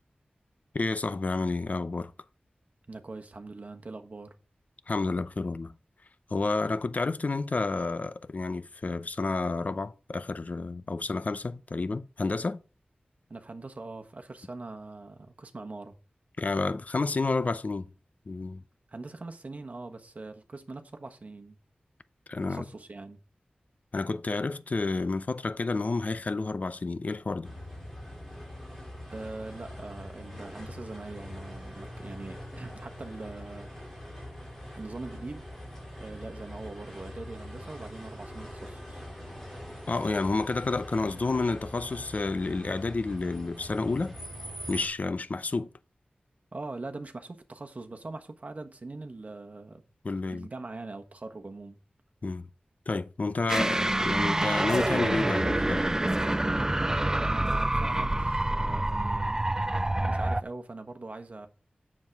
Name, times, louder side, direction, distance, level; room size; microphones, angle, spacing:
voice 1, 0.7-2.1 4.9-5.7 6.3-12.6 16.4-17.9 18.3-18.6 22.3-22.6 23.9-27.5 39.9-44.1 44.7-45.7 50.0-50.5 52.2-52.5 52.9-55.9, left 3 dB, 50° left, 0.6 m, -30 dB
voice 2, 2.9-4.3 13.3-16.0 18.9-21.6 22.5-23.2 29.1-33.7 34.8-35.5 36.0-39.0 46.5-49.8 50.3-51.8 57.2-59.4 60.1-61.5, right 3 dB, 50° right, 1.3 m, -42 dB
sound 1, 27.4-44.9, equal, 10° left, 5.4 m, -43 dB
sound 2, 53.5-60.4, right 1 dB, 20° right, 0.4 m, -27 dB
9.4 x 7.4 x 4.6 m
wide cardioid pair, 85°, 3 cm